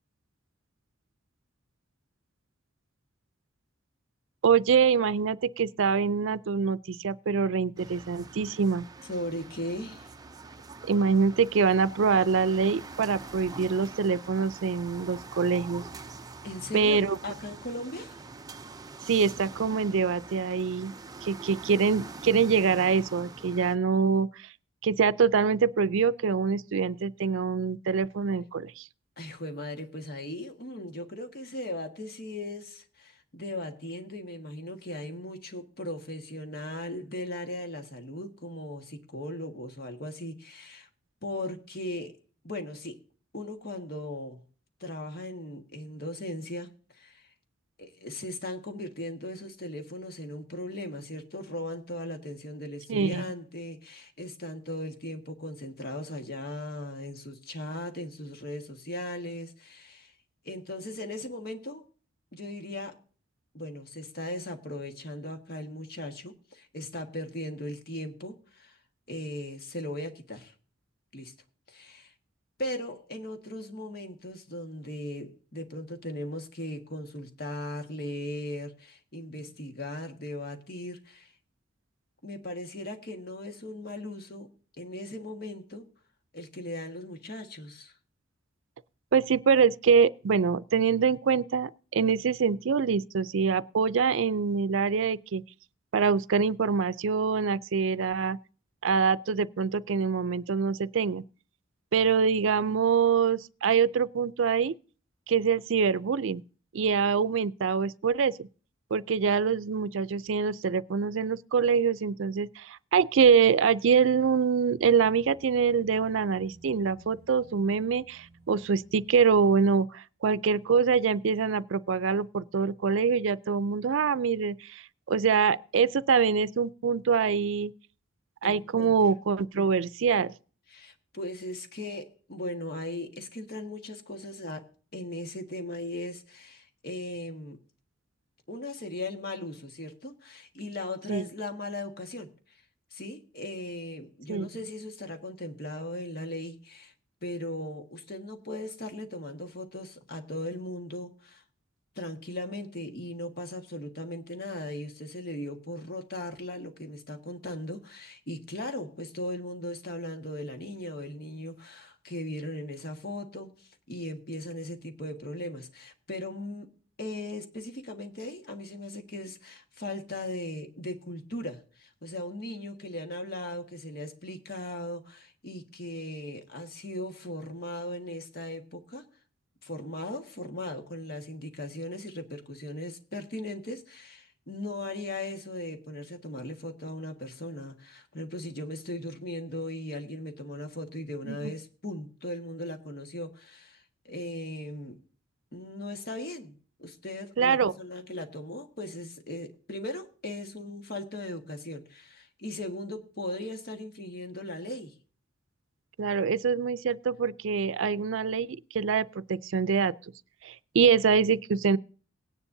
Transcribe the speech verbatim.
Oye, imagínate que estaba viendo una tu noticia, pero reinteresantísima. ¿Sobre qué? Imagínate que van a aprobar la ley para prohibir los teléfonos en los colegios, ¿En serio? pero ¿Acá en Colombia? sí está como en debate ahí, que, que quieren, quieren llegar a eso, a que ya no, que sea totalmente prohibido que un estudiante tenga un teléfono en el colegio. Ay, jue madre, pues ahí mm, yo creo que ese debate sí es debatiendo y me imagino que hay mucho profesional del área de la salud como psicólogos o algo así, porque, bueno, sí, uno cuando trabaja en, en docencia, eh, se están convirtiendo esos teléfonos en un problema, ¿cierto? Roban toda la atención del Sí, estudiante, están todo el tiempo concentrados allá en sus chats, en sus redes sociales. Entonces, en ese momento, yo diría, bueno, se está desaprovechando acá el muchacho, está perdiendo el tiempo, eh, se lo voy a quitar. Listo. Pero en otros momentos donde de pronto tenemos que consultar, leer, investigar, debatir, me pareciera que no es un mal uso en ese momento el que le dan los muchachos. pues sí, pero es que, bueno, teniendo en cuenta en ese sentido, listo, si apoya en el área de que para buscar información, acceder a, a datos de pronto que en el momento no se tengan. Pero digamos, hay otro punto ahí que es el ciberbullying y ha aumentado es por eso, porque ya los muchachos tienen los teléfonos en los colegios, entonces, hay que allí el, un- el- la amiga tiene el dedo en la nariz, tin, la foto, su meme o su sticker o bueno, cualquier cosa, ya empiezan a propagarlo por todo el colegio y ya todo el mundo, ah, mire, o sea, eso también es un punto ahí, ahí En contra. como controversial. Pues es que, bueno, hay, es que entran muchas cosas a- en ese tema y es, em, una sería el mal uso, ¿cierto? Y la otra es Sí, la mala educación, ¿sí? Eh, yo no sé sí. si eso estará contemplado en la ley, pero usted no puede estarle tomando fotos a todo el mundo tranquilamente y no pasa absolutamente nada y usted se le dio por rotarla lo que me está contando y claro, pues todo el mundo está hablando de la niña o del niño que vieron en esa foto y empiezan ese tipo de problemas. Pero mm, eh, específicamente ahí a mí se me hace que es falta de, de cultura. O sea, un niño que le han hablado, que se le ha explicado y que ha sido formado en esta época formado, formado con las indicaciones y repercusiones pertinentes, no haría eso de ponerse a tomarle foto a una persona. Por ejemplo, si yo me estoy durmiendo y alguien me toma una foto y de una vez, ¡pum!, todo el mundo la conoció, em, no está bien. Usted o la Claro, persona que la tomó, pues es, eh, primero, es un falto de educación y segundo, podría estar infringiendo la ley. claro, eso es muy cierto porque hay una ley que es la de protección de datos y esa dice que usted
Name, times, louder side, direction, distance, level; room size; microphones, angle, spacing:
voice 1, 4.4-8.8 10.9-15.8 16.7-17.2 19.1-20.9 21.2-24.3 24.8-28.8 52.9-53.2 89.1-95.4 95.9-98.4 98.8-101.2 101.9-104.7 105.3-106.4 106.7-108.5 108.9-124.8 125.1-127.7 128.4-130.3 141.1-141.2 144.3-144.5 191.2-191.5 197.4-197.7 206.0-208.5 208.7-209.9 210.4-211.8, right 6 dB, 75° right, 0.4 m, -25 dB
sound 1, 7.8-23.8, right 3 dB, 20° right, 0.5 m, -45 dB
voice 2, 9.0-10.1 16.4-18.2 29.2-40.9 41.2-42.1 42.4-43.0 43.3-44.4 44.8-47.3 47.8-60.1 60.4-61.8 62.3-63.0 63.5-68.8 69.1-70.5 71.1-71.3 71.7-72.1 72.6-81.3 82.2-84.5 84.8-85.9 86.3-87.9 128.4-128.9 130.7-134.6 134.9-137.6 138.5-142.3 142.9-146.9 147.2-151.4 151.9-166.7 167.0-179.0 179.6-195.0 195.5-196.5 196.8-204.9, left 1 dB, 50° left, 1.6 m, -38 dB
sound 2, 114.5-119.6, right 2 dB, 20° left, 3.4 m, -56 dB
18.5 x 9.9 x 2.7 m
head